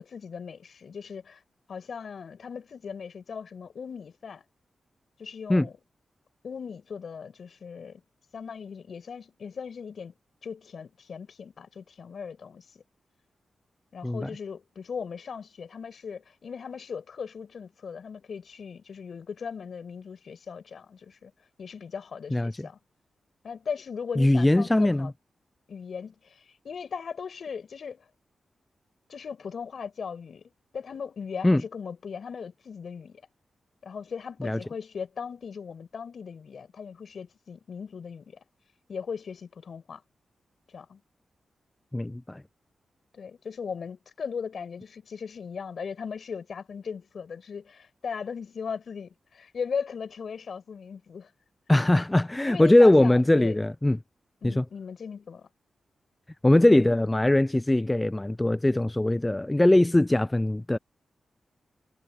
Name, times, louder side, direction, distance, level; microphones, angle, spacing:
voice 1, 0.0-1.4 1.7-4.4 5.2-5.8 6.4-8.0 8.3-10.1 10.4-12.8 13.9-21.3 21.6-22.8 23.4-25.1 25.7-28.1 29.1-33.3 33.8-38.4 38.9-40.0 40.7-41.0 43.1-51.3 52.4-53.6 54.4-55.5, left 6 dB, 65° left, 6.4 m, -38 dB
voice 2, 22.3-22.7 24.2-25.1 31.4-31.6 34.4-34.6 41.9-42.4 51.7-54.0 54.4-54.6 56.4-60.8, left 1 dB, 15° left, 0.4 m, -21 dB
cardioid pair, 90°, 0 cm